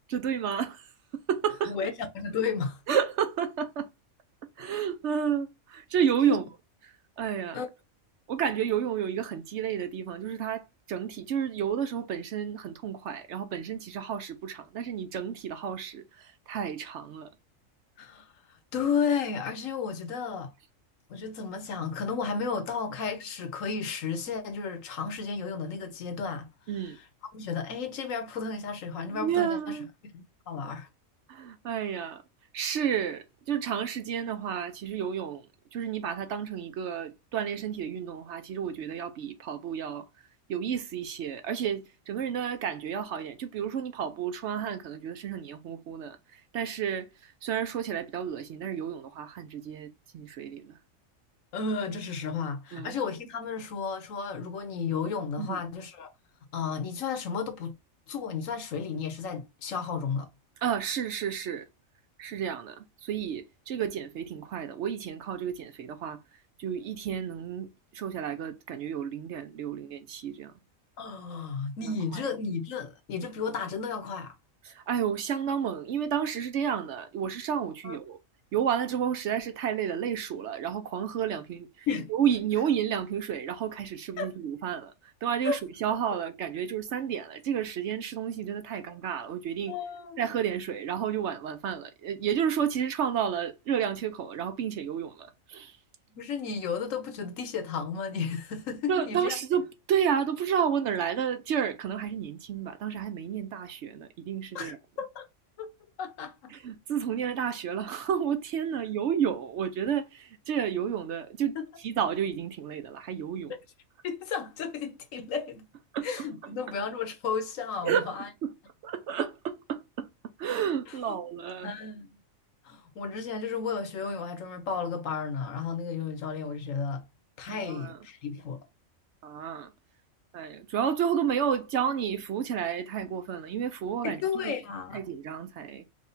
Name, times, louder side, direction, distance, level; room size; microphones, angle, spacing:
voice 1, 0.1-0.9 1.1-1.8 2.9-3.9 4.6-6.4 7.2-7.6 8.3-17.3 26.7-27.0 29.1-29.9 31.3-32.2 32.5-35.5 35.7-40.1 40.5-50.7 52.7-52.9 55.4-55.6 60.6-61.7 62.2-66.2 66.6-70.5 71.8-72.2 74.6-78.2 78.5-84.9 85.2-89.7 90.2-95.8 98.9-104.8 106.5-111.6 111.8-113.5 115.9-116.1 116.7-116.8 117.8-118.1 118.4-118.5 118.8-120.1 120.4-121.7 127.5-128.0 129.2-129.7 130.3-134.5 134.9-135.9, right 8 dB, 65° right, 0.8 m, -31 dB
voice 2, 1.7-2.8 6.3-6.4 7.5-7.7 18.0-18.3 18.7-20.5 21.1-26.5 27.3-29.8 30.1-30.9 51.5-56.1 56.5-57.7 58.1-60.3 71.0-74.3 77.8-78.0 81.9-82.1 84.2-84.3 85.4-85.6 89.7-90.2 96.2-99.4 104.5-105.3 105.6-105.7 106.0-106.5 111.5-111.6 114.0-115.7 116.0-118.3 121.0-121.1 121.6-122.2 122.6-127.0 127.4-128.6 134.0-135.0, left 5 dB, 70° left, 1.2 m, -33 dB
4.9 x 2.3 x 3.9 m
omnidirectional pair, 1.4 m